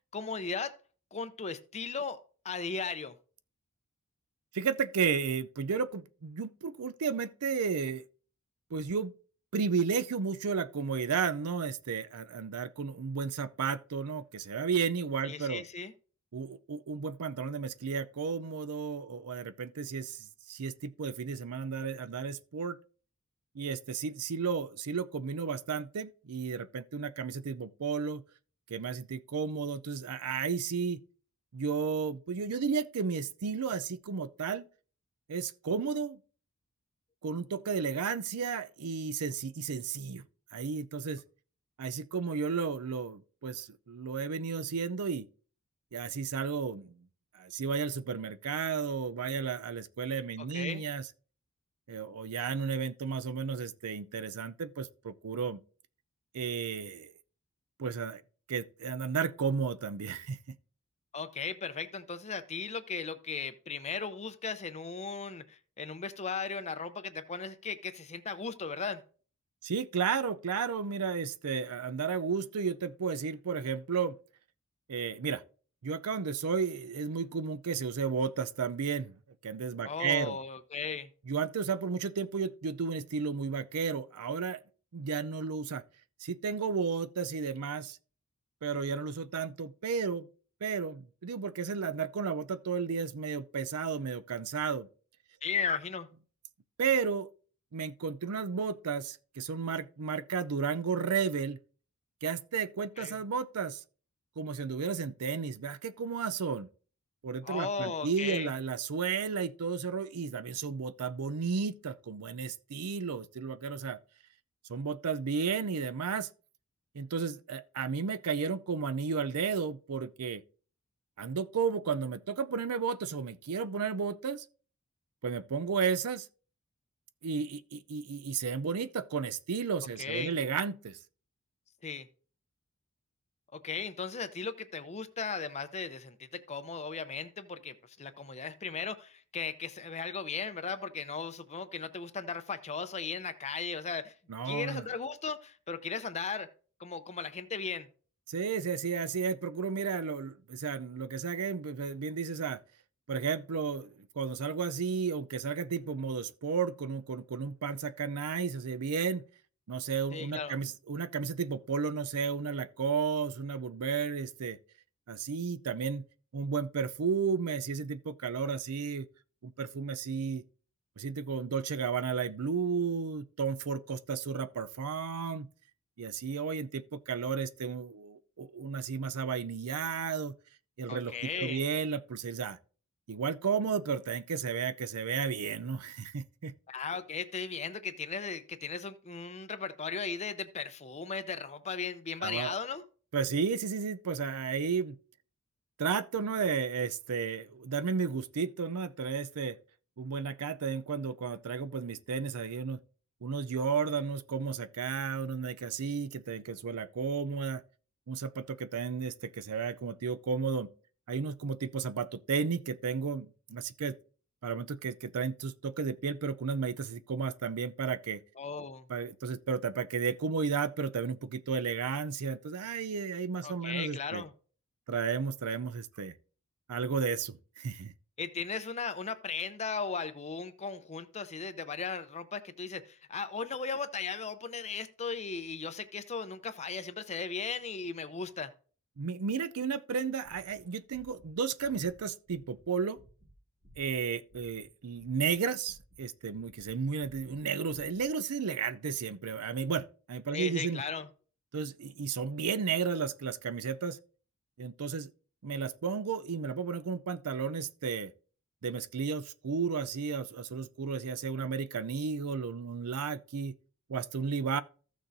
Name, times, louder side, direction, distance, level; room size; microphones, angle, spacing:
voice 1, 0.1-0.8 1.1-2.2 2.4-3.1 15.2-15.9 50.4-50.8 61.1-69.0 79.8-81.1 95.4-96.1 103.0-103.2 107.4-108.5 130.0-130.3 131.8-132.1 133.5-144.1 144.4-146.5 146.8-147.9 160.1-160.6 180.9-181.6 186.7-192.8 218.4-218.9 223.4-224.3 228.2-238.5 250.3-251.1, left 5 dB, 30° left, 0.6 m, -37 dB
voice 2, 4.5-8.0 8.7-9.1 9.5-15.6 16.3-22.8 23.5-28.2 28.7-31.0 31.5-34.6 35.3-36.2 37.2-40.2 40.5-41.2 41.8-45.3 45.9-47.0 47.3-51.0 51.9-55.6 56.3-57.1 57.8-58.2 58.5-60.4 69.6-74.2 74.9-75.4 75.8-79.1 79.4-80.4 81.3-84.6 84.9-85.8 86.2-88.0 88.6-90.3 90.6-94.9 96.8-97.3 97.7-101.6 102.2-103.8 104.4-106.7 107.2-114.0 114.7-116.3 116.9-120.4 121.2-124.4 125.2-126.3 127.2-131.0 144.3-144.9 148.3-152.6 153.1-159.2 159.7-164.6 165.1-166.0 166.3-169.1 169.4-170.4 171.0-175.5 176.0-180.3 180.8-182.6 183.1-186.5 192.2-192.6 193.1-195.0 195.8-199.6 200.0-202.8 203.2-207.6 208.1-210.7 211.1-214.0 214.4-218.2 218.9-224.2 224.9-226.1 226.7-227.9 239.0-243.0 243.8-250.8 251.5-254.0 254.6-255.1 255.4-258.1 258.6-263.5 263.9-264.6, right 6 dB, 90° right, 0.5 m, -33 dB
sound 1, 240.2-241.3 241.6-242.0 242.2-244.7 244.9-246.7 247.0-248.1, right 1 dB, 70° right, 2.9 m, -59 dB
14.5 x 6.3 x 2.7 m
head